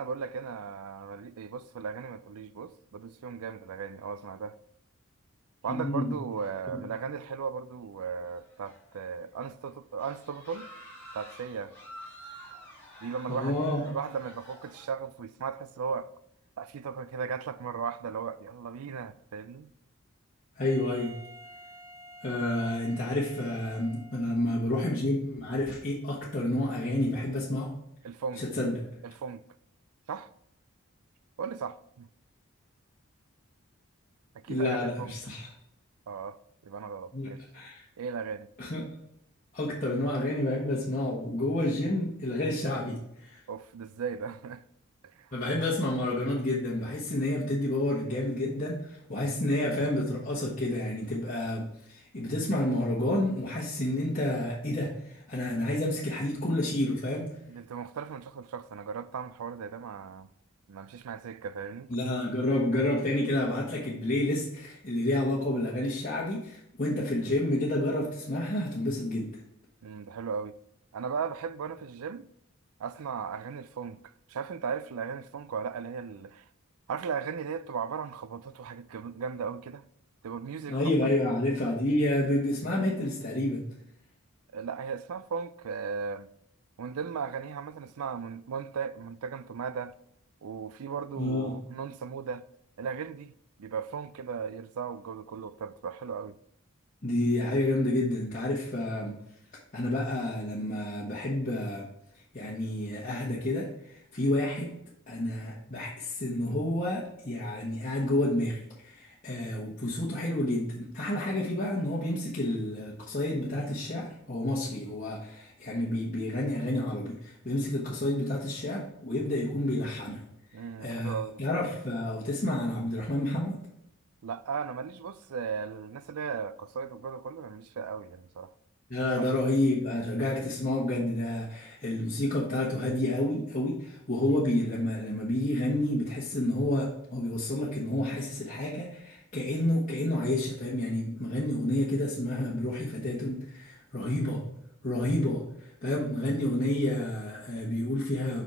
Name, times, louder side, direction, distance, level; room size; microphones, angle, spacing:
voice 1, 0.0-4.6 5.6-10.7 11.1-11.8 13.0-13.6 13.9-16.1 16.6-19.7 28.0-28.4 29.0-29.4 30.1-30.3 31.4-32.1 34.4-35.1 36.1-36.4 36.6-37.4 38.0-38.5 43.5-44.6 45.1-45.3 57.5-60.3 60.7-61.9 69.8-70.5 70.9-72.3 72.8-76.4 76.9-79.8 80.2-81.1 84.5-86.3 86.8-89.9 90.4-92.4 92.8-93.3 93.6-96.4 120.5-121.4 124.2-128.5 129.2-129.3, right 6 dB, 80° right, 0.4 m, -36 dB
voice 2, 5.7-6.1 6.7-6.8 13.3-13.8 20.5-21.1 22.2-27.7 28.4-28.8 34.5-35.5 37.1-37.9 38.6-38.9 39.5-43.4 45.3-57.3 61.9-69.3 80.7-83.6 91.2-91.5 97.0-99.2 99.7-101.9 102.3-104.8 105.1-120.2 120.5-121.1 121.4-123.6 128.9-144.4 144.8-148.4, left 1 dB, 35° left, 1.2 m, -29 dB
sound 1, 8.2-9.1 9.4-9.5 10.0-14.8, right 1 dB, 10° left, 2.3 m, -49 dB
Wind instrument woodwind instrument, 20.6-24.5, equal, 15° right, 0.5 m, -49 dB
6.1 x 5.4 x 4.3 m
head